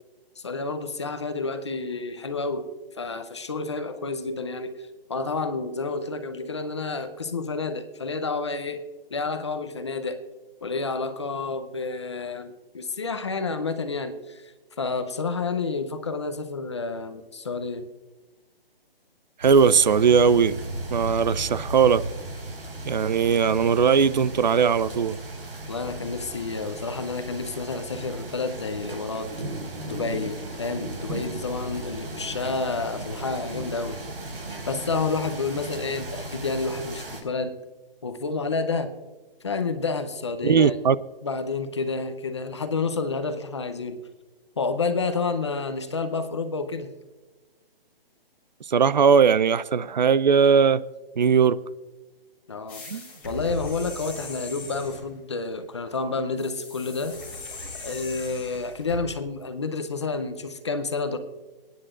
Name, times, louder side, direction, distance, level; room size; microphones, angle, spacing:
voice 1, 0.4-2.7 3.0-8.8 9.1-10.2 10.6-17.9 25.7-29.3 29.9-34.0 34.6-37.6 38.0-38.9 39.4-40.7 41.2-44.0 44.6-46.9 52.5-57.2 57.8-61.2, left 4 dB, 30° left, 0.7 m, -30 dB
voice 2, 19.4-20.6 20.9-22.1 22.9-25.2 40.4-41.0 48.7-50.8 51.2-51.6 52.9-53.1, right 6 dB, 50° right, 0.4 m, -19 dB
sound 1, 19.4-37.2, right 1 dB, 70° right, 4.5 m, -36 dB
sound 2, 52.7-55.1 56.4-59.0, left 2 dB, 5° left, 1.3 m, -39 dB
23.0 x 10.0 x 2.5 m
hypercardioid pair, 175°, 30 cm